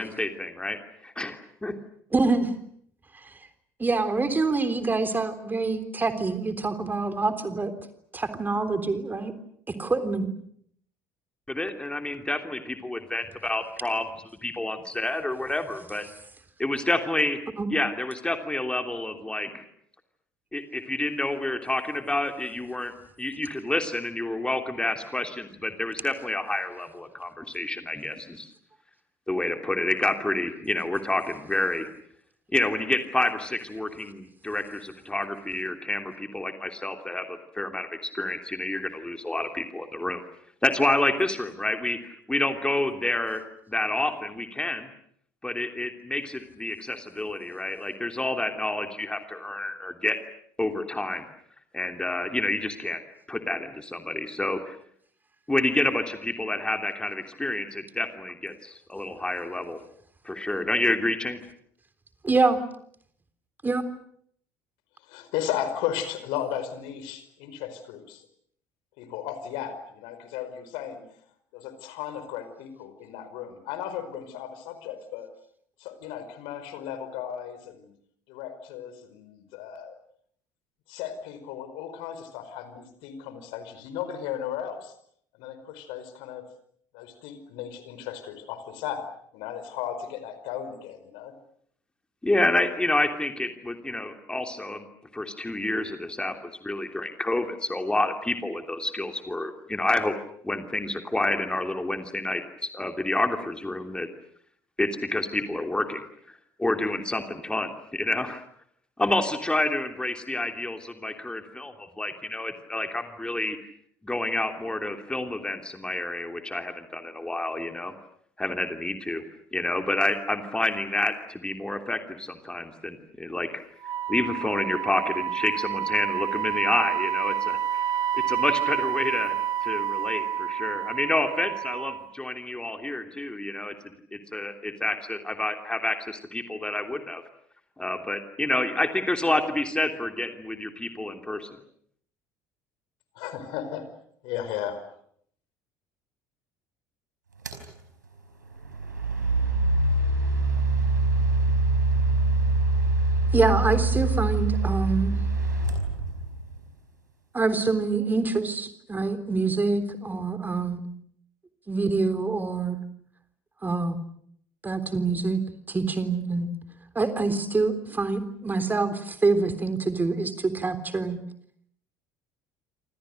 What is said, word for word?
Wednesday thing, right? Yeah, originally you guys are very techy. You talk about lots of the technology, right? Equipment. With it, and I mean, definitely people would vent about problems with people on set or whatever, but it was definitely, yeah, there was definitely a level of like, if you didn't know what we were talking about, you weren't, you, you could listen and you were welcome to ask questions, but there was definitely a higher level of conversation, I guess is the way to put it. It got pretty, you know, we're talking very, you know, when you get five or six working directors of photography or camera people like myself that have a fair amount of experience, you know, you're going to lose a lot of people in the room. That's why I like this room, right? We we don't go there that often. We can, but it, it makes it the accessibility, right? Like there's all that knowledge you have to earn or get over time. And, uh, you know, you just can't put that into somebody. So when you get a bunch of people that have that kind of experience, it definitely gets a little higher level for sure. Don't you agree, Ching? Yeah. Yeah. This app pushed a lot of those niche interest groups, people off the app, you know, because Eric, you were saying there was a ton of great people in that room and other rooms for other subjects, but, you know, commercial level guys and directors and uh, set people and all kinds of stuff having these deep conversations you're not going to hear anywhere else. And then they push those kind of, those deep niche interest groups off this app, you know, and it's hard to get that going again, you know? Yeah, and I, you know, I think it was, you know, also the first two years of this app was really during COVID. So a lot of people with those skills were, you know, I hope when things are quiet in our little Wednesday night uh, videographer's room that it's because people are working or doing something fun, you know. I'm also trying to embrace the ideals of my current film of like, you know, it's like I'm really going out more to film events in my area, which I haven't done in a while, you know. Haven't had the need to, you know, but I, I'm finding that to be more effective sometimes than like leave the phone in your pocket and shake someone's hand and look them in the eye. You know, it's a, it's a much better way to, to relate for sure. I mean, no offense. I love joining you all here too. You know, it's a, it's a, it's access. I've have access to people that I wouldn't have. Uh, but you know, I think there's a lot to be said for getting with your people in person. yeah, yeah. Yeah, I still find um, I have so many interests, right? Music or um, video or uh, back to music, teaching. And I, I still find myself favorite thing to do is to capture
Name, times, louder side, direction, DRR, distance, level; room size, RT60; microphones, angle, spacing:
voice 1, 0.0-1.8 11.5-14.1 14.4-16.1 16.6-17.4 17.7-19.6 20.5-22.9 23.2-28.5 29.3-31.9 32.5-40.2 40.6-43.4 43.7-44.9 45.4-50.2 50.6-51.2 51.7-53.0 53.3-54.8 55.5-59.8 60.2-61.4 92.2-100.1 100.4-104.1 104.8-108.4 109.0-113.6 114.0-117.9 118.4-119.2 119.5-123.5 124.1-127.8 128.3-133.7 134.1-137.2 137.8-141.6, left 2 dB, 10° left, 5 dB, 3.1 m, -29 dB
voice 2, 2.1-2.5 3.8-7.7 8.1-9.3 9.7-10.3 17.6-17.7 62.2-62.6 63.6-63.8 153.3-155.1 157.3-160.8 161.7-162.8 163.6-164.0 164.6-165.4 165.7-166.5 167.0-171.2, right 3 dB, 20° right, 10 dB, 3.5 m, -25 dB
voice 3, 65.0-68.2 69.0-71.0 71.5-75.3 75.8-77.9 78.3-79.9 80.9-84.9 85.4-86.4 86.9-91.4 143.1-143.9 144.2-144.9, left 10 dB, 60° left, 10 dB, 4.9 m, -35 dB
Wind instrument woodwind instrument, 123.8-132.1, right 10 dB, 40° right, 2.0 m, -29 dB
sound 1, 147.4-147.6 148.6-156.6, right 2 dB, 85° right, 4.9 m, -24 dB
28.0 x 27.5 x 6.6 m, 0.67 s
figure-of-eight pair, 60°, 10 cm